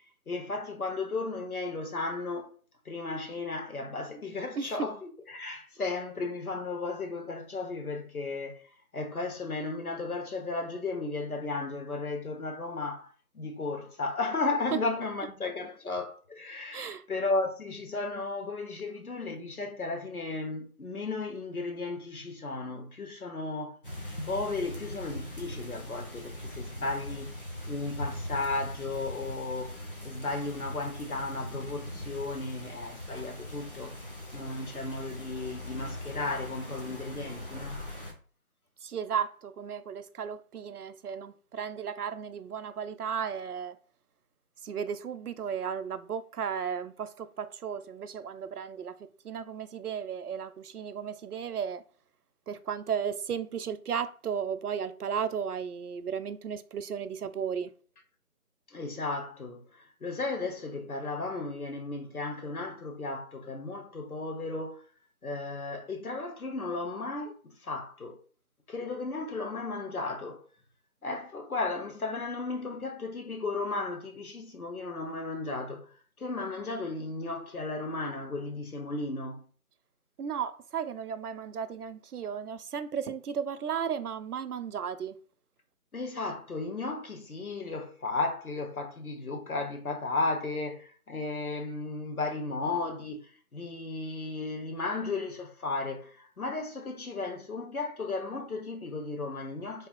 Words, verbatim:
E infatti quando torno i miei lo sanno, prima cena è a base di carciofi, sempre mi fanno cose con i carciofi perché, ecco, adesso mi hai nominato carciofi alla Giudia e mi viene da piangere, vorrei tornare a Roma di corsa, andare a mangiare carciofi. Però sì, ci sono, come dicevi tu, le ricette alla fine meno ingredienti ci sono, più sono povere, più sono difficili a volte, perché se sbagli un passaggio o sbagli una quantità, una proporzione, hai sbagliato tutto, non c'è modo di, di mascherare con pochi ingredienti, no? Sì, esatto, come con le scaloppine, se non prendi la carne di buona qualità e si vede subito e alla bocca è un po' stoppaccioso, invece quando prendi la fettina come si deve e la cucini come si deve, per quanto è semplice il piatto, poi al palato hai veramente un'esplosione di sapori. Esatto. Lo sai, adesso che parlavamo mi viene in mente anche un altro piatto che è molto povero eh, e tra l'altro io non l'ho mai fatto, credo che neanche l'ho mai mangiato. Eh, guarda, mi sta venendo in mente un piatto tipico romano, tipicissimo, che io non ho mai mangiato. Tu hai mai mangiato gli gnocchi alla romana, quelli di semolino? No, sai che non li ho mai mangiati neanch'io, ne ho sempre sentito parlare ma mai mangiati. Esatto, i gnocchi sì, li ho fatti, li ho fatti di zucca, di patate, ehm, in vari modi, li, li mangio e li so fare. Ma adesso che ci penso, un piatto che è molto tipico di Roma, gli gnocchi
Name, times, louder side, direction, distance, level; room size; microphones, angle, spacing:
voice 1, 0.3-2.5 2.8-8.6 8.9-13.1 13.3-23.8 24.2-27.4 27.7-34.0 34.3-37.8 58.7-64.8 65.2-68.2 68.7-70.4 71.0-75.9 76.2-79.4 85.9-99.9, left 3 dB, 75° left, 1.1 m, -34 dB
voice 2, 4.5-4.9 14.7-14.8 15.2-15.5 16.7-17.0 38.8-43.8 44.6-51.8 52.5-57.7 80.2-85.2, right 7 dB, 85° right, 0.6 m, -35 dB
sound 1, 23.8-38.1, left 1 dB, 40° left, 0.8 m, -41 dB
3.4 x 2.3 x 4.4 m
figure-of-eight pair, 170°, 44 cm